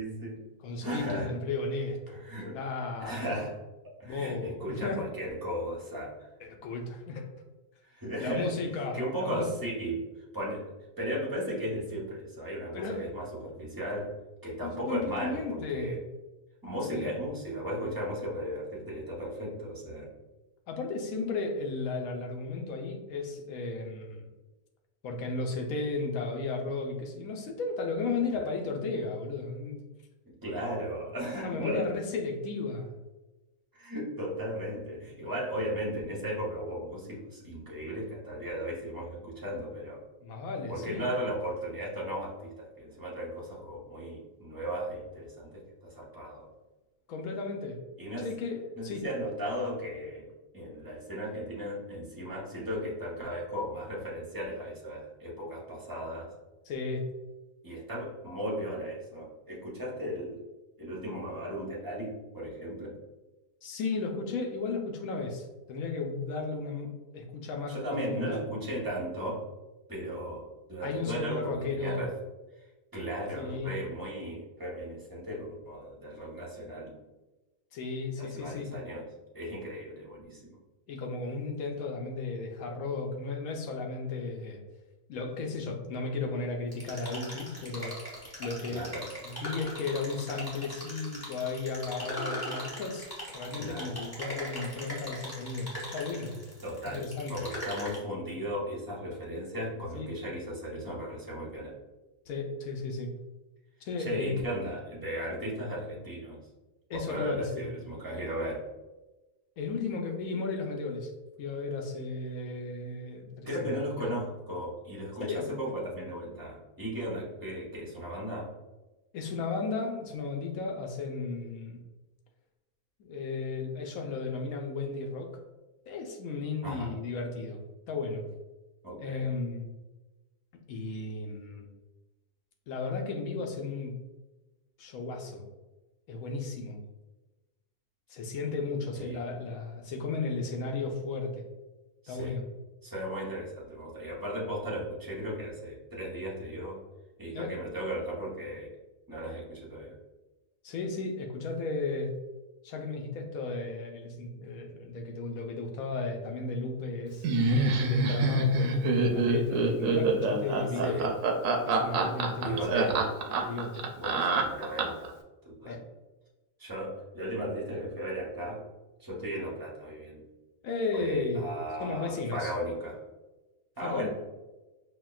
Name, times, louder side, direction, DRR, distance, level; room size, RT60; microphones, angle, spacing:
voice 1, 0.0-0.4 0.8-1.3 2.1-2.6 3.0-3.6 4.0-6.3 7.8-8.5 8.9-10.0 10.3-10.7 11.0-14.1 14.4-16.0 16.6-20.1 28.3-28.4 30.3-31.9 33.7-40.0 40.7-46.5 48.0-48.3 48.8-50.3 50.5-56.3 57.6-60.4 60.8-63.0 67.7-69.5 69.9-72.1 72.9-77.0 78.2-79.1 79.3-80.6 88.7-89.1 93.6-93.9 96.6-97.0 97.3-101.7 104.0-106.4 107.1-108.6 113.5-118.5 126.6-126.9 128.8-129.2 138.9-139.3 142.0-142.4 142.8-146.8 147.2-148.7 149.1-150.0 160.8-161.1 162.4-163.1 164.0-165.1 165.4-165.8 166.6-168.6 169.0-170.2 170.9-173.0 173.8-174.1, equal, 20° right, -5 dB, 0.6 m, -36 dB
voice 2, 0.6-2.2 2.5-3.4 4.1-5.0 6.4-7.3 8.2-9.5 12.7-13.1 14.6-15.9 16.9-17.1 20.7-24.3 25.0-29.8 31.3-32.9 40.2-41.1 47.1-47.8 48.2-49.0 56.7-57.1 63.6-68.4 70.8-72.1 73.3-73.7 77.7-78.7 80.9-84.6 85.1-88.0 88.4-88.9 89.2-96.4 96.9-97.5 99.9-100.1 102.3-103.1 103.8-104.4 106.9-107.7 109.6-111.1 111.4-114.1 115.2-115.5 119.1-121.8 123.0-125.3 125.9-127.6 127.9-128.2 129.0-129.7 130.7-131.7 132.7-134.0 134.8-135.5 136.1-136.8 138.1-141.4 142.1-142.4 147.3-147.5 150.6-152.2 152.6-161.1 161.7-163.0 163.4-163.9 165.7-165.8 170.6-171.4 171.8-172.5 173.8-174.1, left 3 dB, 70° left, 2 dB, 1.0 m, -34 dB
sound 1, 86.7-98.0, equal, 15° left, 1.1 m, -40 dB
Laughter, 157.2-165.1, right 3 dB, 70° right, 0.8 m, -26 dB
5.6 x 2.2 x 2.3 m, 1.1 s
omnidirectional pair, 1.6 m